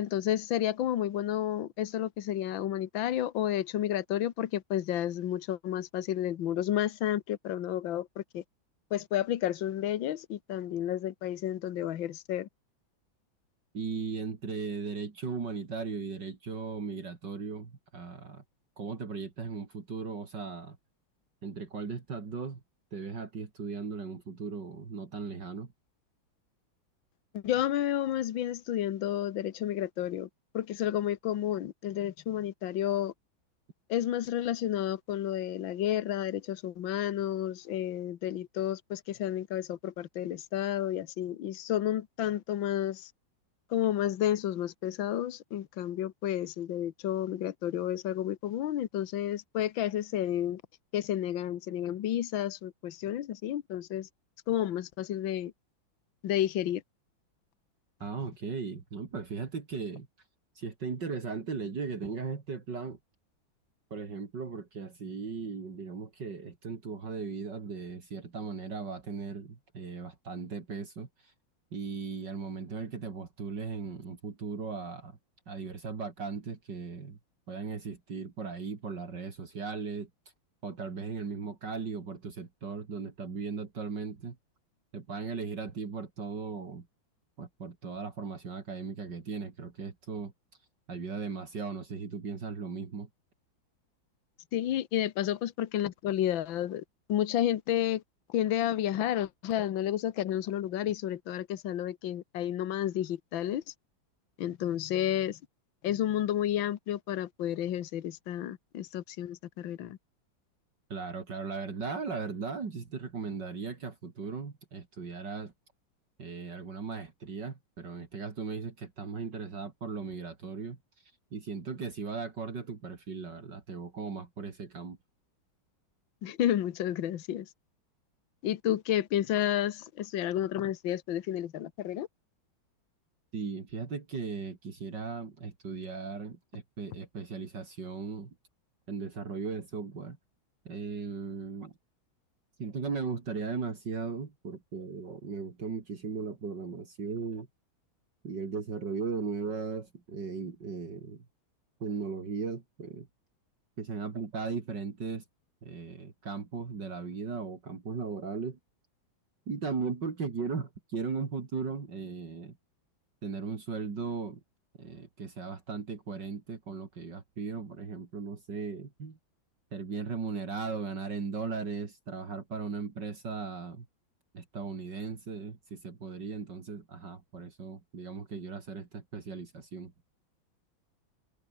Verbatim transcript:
Entonces sería como muy bueno esto lo que sería humanitario o de hecho migratorio porque pues ya es mucho más fácil, el muro es más amplio para un abogado porque pues puede aplicar sus leyes y también las del país en donde va a ejercer. Y entre derecho humanitario y derecho migratorio, ah, ¿cómo te proyectas en un futuro? O sea, ¿entre cuál de estas dos te ves a ti estudiándola en un futuro no tan lejano? Yo me veo más bien estudiando derecho migratorio porque es algo muy común. El derecho humanitario es más relacionado con lo de la guerra, derechos humanos, eh, delitos pues que se han encabezado por parte del Estado y así, y son un tanto más como más densos, más pesados, en cambio pues el derecho migratorio es algo muy común, entonces puede que a veces se, que se negan, se niegan visas o cuestiones así, entonces es como más fácil de, de digerir. Ah, ok. No, pues fíjate que sí está interesante el hecho de que tengas este plan, por ejemplo, porque así, digamos que esto en tu hoja de vida de cierta manera va a tener eh, bastante peso y al momento en el que te postules en un futuro a, a diversas vacantes que puedan existir por ahí, por las redes sociales, o tal vez en el mismo Cali o por tu sector donde estás viviendo actualmente, te puedan elegir a ti por todo, pues por toda la formación académica que tienes. Creo que esto ayuda demasiado. No sé si tú piensas lo mismo. Sí, y de paso, pues porque en la actualidad mucha gente tiende a viajar, o sea, no le gusta quedarse en un solo lugar y sobre todo ahora que se habla de que hay nómadas digitales, entonces es un mundo muy amplio para poder ejercer esta, esta opción, esta carrera. Claro, claro, la verdad, la verdad, yo sí te recomendaría que a futuro estudiaras eh, alguna maestría, pero en este caso tú me dices que estás más interesada por lo migratorio y siento que sí va de acorde a tu perfil, la verdad, te veo como más por ese campo. Muchas gracias. ¿Y tú qué piensas estudiar alguna otra maestría después de finalizar la carrera? Sí, fíjate que quisiera estudiar espe- especialización en desarrollo de software. Eh, Siento que me gustaría demasiado porque me gusta muchísimo la programación y el desarrollo de nuevas eh, in- eh, tecnologías pues, que se han aplicado a diferentes eh, campos de la vida o campos laborales. Y también porque quiero, quiero en un futuro eh, tener un sueldo eh, que sea bastante coherente con lo que yo aspiro. Por ejemplo, no sé, ser bien remunerado, ganar en dólares, trabajar para una empresa estadounidense, si se podría. Entonces, ajá, por eso digamos que quiero hacer esta especialización.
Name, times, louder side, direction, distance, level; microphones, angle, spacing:
voice 1, 0.0-8.4 8.9-12.5 27.3-30.3 30.5-33.1 33.9-43.1 43.7-50.6 50.9-54.1 54.5-55.5 56.2-56.8 94.5-96.8 97.1-98.0 98.3-103.7 104.4-105.4 105.8-110.0 126.2-127.5 128.4-132.1, left 11 dB, 75° left, 1.8 m, -31 dB
voice 2, 13.7-18.4 18.8-20.8 21.4-22.6 22.9-25.7 58.0-60.1 60.5-63.0 63.9-71.3 71.7-75.2 75.5-77.2 77.5-80.1 80.6-84.4 84.9-86.9 87.4-90.3 90.9-93.1 110.9-115.5 116.2-120.8 121.3-125.0 133.3-138.3 138.9-140.2 140.6-141.7 142.6-147.5 148.2-151.2 151.8-153.1 153.8-155.2 155.6-158.6 159.5-162.6 163.2-164.4 164.8-169.2 169.7-173.8 174.3-179.9, right 5 dB, 60° right, 3.3 m, -37 dB
omnidirectional pair, 2.2 m